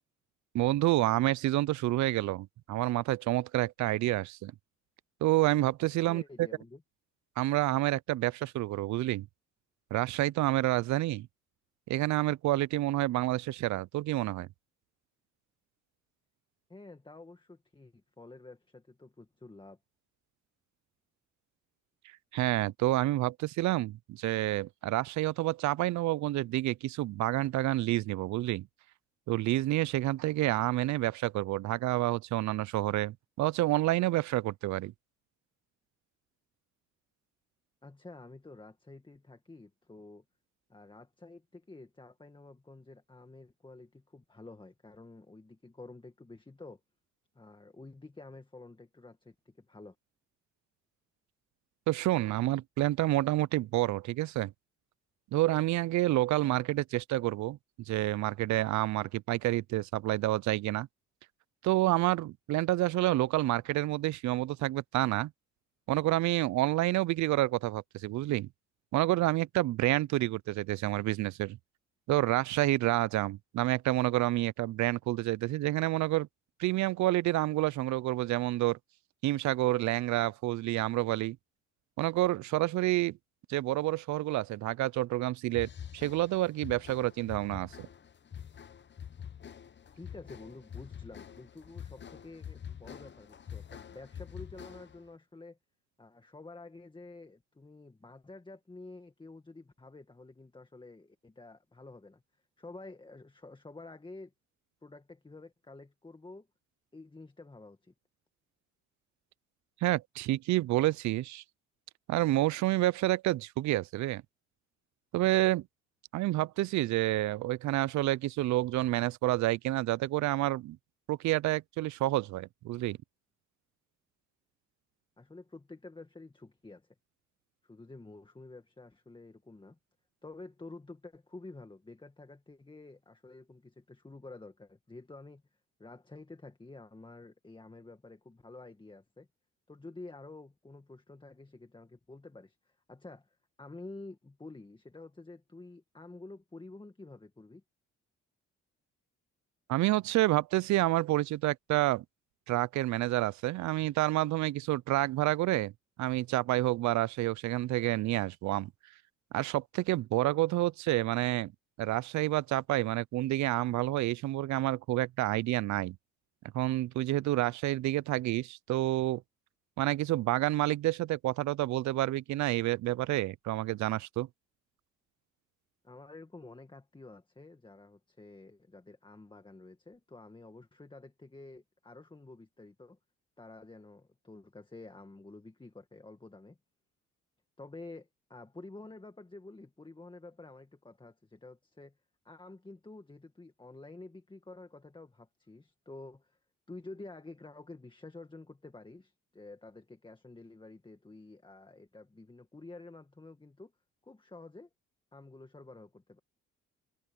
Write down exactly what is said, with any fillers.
বন্ধু, আমের সিজন তো শুরু হয়ে গেল। আমার মাথায় চমৎকার একটা আইডিয়া আসছে। তো আমি কি ভাবতেছিলাম যে আইডিয়া বন্ধু? আমরা আমের একটা ব্যবসা শুরু করবো, বুঝলি? রাজশাহী তো আমের রাজধানী। এখানে আমের কোয়ালিটি মনে হয় বাংলাদেশের সেরা। তোর কি মনে হয়? হ্যাঁ, তা অবশ্য ঠিক। ফলের ব্যবসাতে তো প্রচুর লাভ। হ্যাঁ, তো আমি ভাবতেছিলাম যে রাজশাহী অথবা চাঁপাই নবাবগঞ্জের দিকে কিছু বাগান টাগান লিজ নিব, বুঝলি? তো লিজ নিয়ে সেখান থেকে আম এনে ব্যবসা করব, ঢাকা বা হচ্ছে অন্যান্য শহরে, বা হচ্ছে অনলাইনেও ব্যবসা করতে পারি। আচ্ছা, আমি তো রাজশাহীতেই থাকি। তো আহ, রাজশাহীর থেকে চাঁপাই নবাবগঞ্জের আমের কোয়ালিটি খুব ভালো হয়, কারণ ওইদিকে গরমটা একটু বেশি তো। আর ওইদিকে আমের ফলনটা একটু রাজশাহীর থেকে ভালো হয়। তো শোন, আমার প্ল্যানটা মোটামুটি বড়, ঠিক আছে? ধর, আমি আগে লোকাল মার্কেটে চেষ্টা করব যে মার্কেটে আম আর কি পাইকারিতে সাপ্লাই দেওয়া যায় কিনা। তো আমার প্ল্যানটা যে আসলে লোকাল মার্কেটের মধ্যে সীমাবদ্ধ থাকবে তা না। মনে করো আমি অনলাইনেও বিক্রি করার কথা ভাবতেছি, বুঝলি? মনে করো আমি একটা ব্র্যান্ড তৈরি করতে চাইতেছি আমার বিজনেসের। ধর, রাজশাহীর রাজ আম নামে একটা, মনে করো আমি একটা ব্র্যান্ড খুলতে চাইতেছি, যেখানে মনে কর প্রিমিয়াম কোয়ালিটির আমগুলো সংগ্রহ করব, যেমন ধর হিমসাগর, ল্যাংড়া, ফজলি, আম্রপালি। মনে কর সরাসরি যে বড় বড় শহরগুলো আছে, ঢাকা, চট্টগ্রাম, সিলেট, সেগুলোতেও আর কি ব্যবসা করার চিন্তা ভাবনা আছে। ঠিক আছে বন্ধু, বুঝলাম, কিন্তু সব থেকে বড় ব্যাপার হচ্ছে একটা ব্যবসা পরিচালনার জন্য আসলে আহ, সবার আগে যে তুমি বাজারজাত নিয়ে কেউ যদি ভাবে, তাহলে কিন্তু আসলে এটা ভালো হবে না। সবাই আহ, স- সবার আগে প্রোডাক্টটা কিভাবে কালেক্ট করব, এই জিনিসটা ভাবা উচিত। হ্যাঁ, ঠিকই বলেছিস। আর মৌসুমী ব্যবসার একটা ঝুঁকি আছে রে। তবে আমি ভাবতেছি যে ওইখানে আসলে কিছু লোকজন ম্যানেজ করা যায় কিনা, যাতে করে আমার প্রক্রিয়াটা অ্যাকচুয়ালি সহজ হয়, বুঝলি? আসলে প্রত্যেকটা ব্যবসারই ঝুঁকি আছে, শুধু যে মৌসুমী ব্যবসা আসলে এরকম না। তবে তোর উদ্যোগটা খুবই ভালো, বেকার থাকার থেকে আসলে এরকম কিছু একটা শুরু করা দরকার। যেহেতু আমি রাজশাহীতে থাকি, আমার এই আমের ব্যাপারে খুব ভালো আইডিয়া আছে। তোর যদি আরো কোনো প্রশ্ন থাকে সেক্ষেত্রে আমাকে বলতে পারিস। আচ্ছা, আমি বলি, সেটা হচ্ছে যে তুই আমগুলো পরিবহন কিভাবে করবি? আমি হচ্ছে ভাবতেছি আমার পরিচিত একটা ট্রাকের ম্যানেজার আছে, আমি তার মাধ্যমে কিছু ট্রাক ভাড়া করে আমি চাপাই হোক বা রাজশাহী হোক সেখান থেকে নিয়ে আসবো আম। আর সব থেকে বড় কথা হচ্ছে মানে রাজশাহী বা চাপাই মানে কোন দিকে আম ভালো হয় এই সম্পর্কে আমার খুব একটা আইডিয়া নাই। এখন তুই যেহেতু রাজশাহীর দিকে থাকিস, তো মানে কিছু বাগান মালিকদের সাথে কথা টথা বলতে পারবি কিনা এই ব্যাপ- ব্যাপারে একটু আমাকে জানাস তো। আমার এরকম অনেক আত্মীয় আছে যারা হচ্ছে, যাদের আম বাগান রয়েছে, তো আমি অবশ্যই তাদের থেকে আরো শুনবো বিস্তারিত। তারা যেন তোর কাছে আমগুলো বিক্রি করে অল্প দামে। তবে আহ, পরিবহনের ব্যাপার যে বললি, পরিবহনের ব্যাপারে আমার একটু কথা আছে। সেটা হচ্ছে, আম কিন্তু যেহেতু তুই অনলাইনে বিক্রি করার কথাটাও ভাবছিস, তো তুই যদি আগে গ্রাহকের বিশ্বাস অর্জন করতে পারিস, যে তাদেরকে ক্যাশ অন ডেলিভারিতে তুই আহ, এটা বিভিন্ন কুরিয়ারের মাধ্যমেও কিন্তু খুব সহজে আমগুলো সরবরাহ করতে পারিস।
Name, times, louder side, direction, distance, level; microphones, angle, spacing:
voice 1, 0.5-4.5 5.2-6.5 7.4-9.3 9.9-11.3 11.9-14.5 22.3-28.7 29.3-34.9 51.9-54.5 55.3-57.6 57.9-60.9 61.6-65.3 65.9-68.5 68.9-71.6 72.1-76.3 76.6-78.8 79.2-81.4 82.0-83.2 83.5-87.9 109.8-111.4 112.1-114.2 115.1-115.7 116.1-120.8 121.1-123.0 149.7-152.0 152.5-155.7 156.0-158.7 159.3-161.5 161.8-166.0 166.5-169.2 169.8-174.3, right 16 dB, 70° right, 0.5 m, -29 dB
voice 2, 6.1-6.8 16.7-19.8 37.8-40.2 40.7-46.8 47.4-50.0 89.9-95.6 96.0-102.2 102.6-104.3 104.8-106.5 106.9-107.9 125.2-126.9 127.6-129.8 130.2-135.4 135.8-139.3 139.7-147.6 175.8-183.0 183.4-186.6 187.6-192.0 192.3-196.4 196.7-203.7 204.0-204.7 205.1-206.2, left 2 dB, 15° left, 1.8 m, -50 dB
sound 1, 85.5-95.1, left 8 dB, 35° left, 1.0 m, -46 dB
cardioid pair, 90°, 30 cm